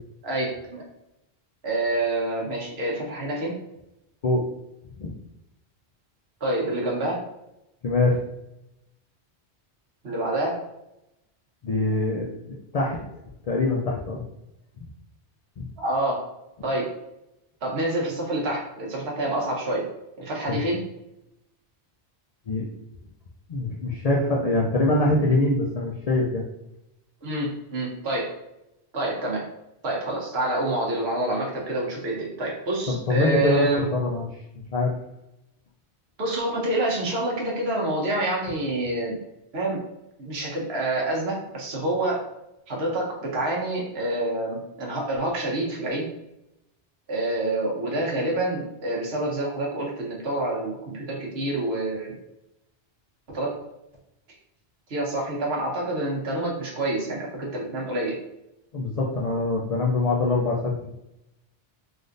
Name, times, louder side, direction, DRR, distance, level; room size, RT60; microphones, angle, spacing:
voice 1, 0.2-0.8 1.6-3.5 6.4-7.2 10.0-10.6 15.8-16.2 16.6-16.9 17.6-19.8 20.2-20.8 27.2-28.3 28.9-29.4 29.8-33.9 36.2-39.2 39.5-39.8 40.2-42.2 42.7-46.1 47.1-52.1 53.3-53.5 54.9-58.2, right 1 dB, 65° right, -2 dB, 1.1 m, -27 dB
voice 2, 7.8-8.2 11.6-13.0 13.5-14.2 15.6-15.7 20.5-20.6 22.5-22.7 23.5-26.4 32.9-34.9 58.7-60.9, left 2 dB, 60° left, -3 dB, 0.4 m, -24 dB
3.5 x 2.5 x 2.5 m, 0.88 s
omnidirectional pair, 1.1 m